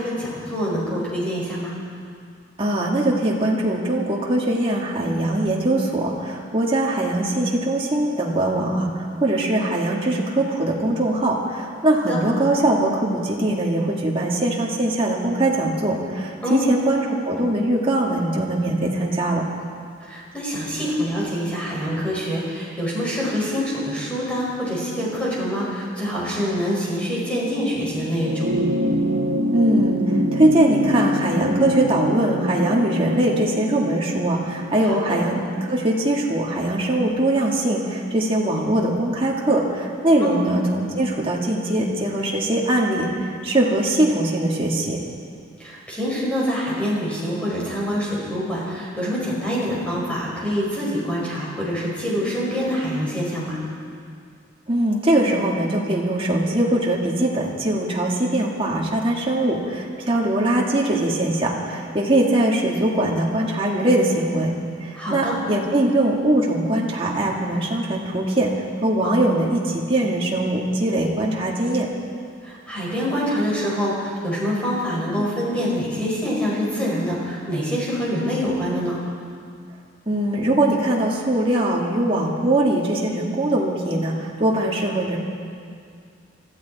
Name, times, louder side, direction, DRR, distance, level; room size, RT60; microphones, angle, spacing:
voice 1, 0.0-1.7 12.1-12.2 16.4-16.8 20.0-28.5 34.8-35.2 40.2-40.4 45.6-53.6 64.9-65.3 72.4-79.0, equal, 5° left, -7 dB, 5.3 m, -25 dB
voice 2, 2.6-19.4 29.5-45.0 54.7-64.5 64.8-68.5 68.8-71.9 80.1-85.2, right 1 dB, 30° right, -3 dB, 2.1 m, -21 dB
sound 1, 28.1-36.8 38.0-38.1, equal, 85° right, 1.0 m, -25 dB
24.5 x 14.0 x 4.2 m, 2.3 s
head